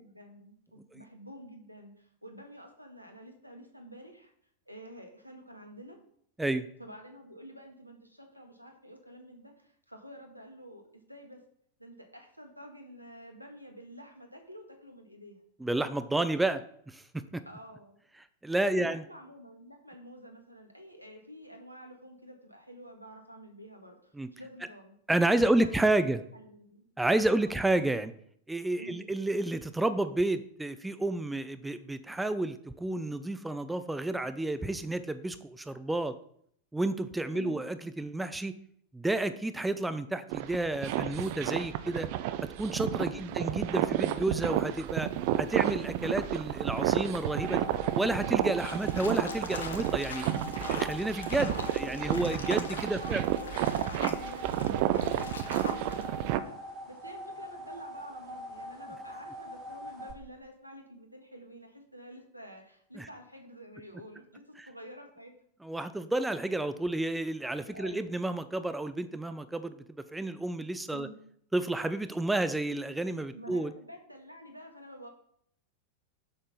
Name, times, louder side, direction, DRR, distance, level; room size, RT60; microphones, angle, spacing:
voice 1, 0.0-4.3 4.7-6.0 6.8-11.4 11.8-15.4 17.5-18.0 18.7-25.0 25.4-26.9 27.2-27.6 28.8-29.1 37.3-37.6 43.1-43.7 51.4-52.4 52.8-65.3 67.7-68.1 70.9-71.2 73.3-75.1, equal, 90° right, 3 dB, 1.7 m, -49 dB
voice 2, 15.6-17.0 17.3-17.4 18.4-19.0 24.2-24.3 25.1-26.2 27.0-28.1 28.5-36.1 36.7-38.5 38.9-42.1 42.6-45.1 45.3-47.7 48.0-50.2 50.7-53.2 54.0-54.1 63.0-63.1 65.6-69.8 70.1-71.1 71.5-73.7, right 2 dB, 5° right, 11 dB, 0.6 m, -30 dB
sound 1, 40.3-56.4, right 12 dB, 45° right, 0.6 m, -31 dB
sound 2, 46.9-60.1, equal, 30° right, 2.5 m, -44 dB
sound 3, 48.6-56.0, left 4 dB, 65° left, 1.2 m, -42 dB
7.5 x 6.6 x 5.4 m, 0.66 s
figure-of-eight pair, 90°, 0 cm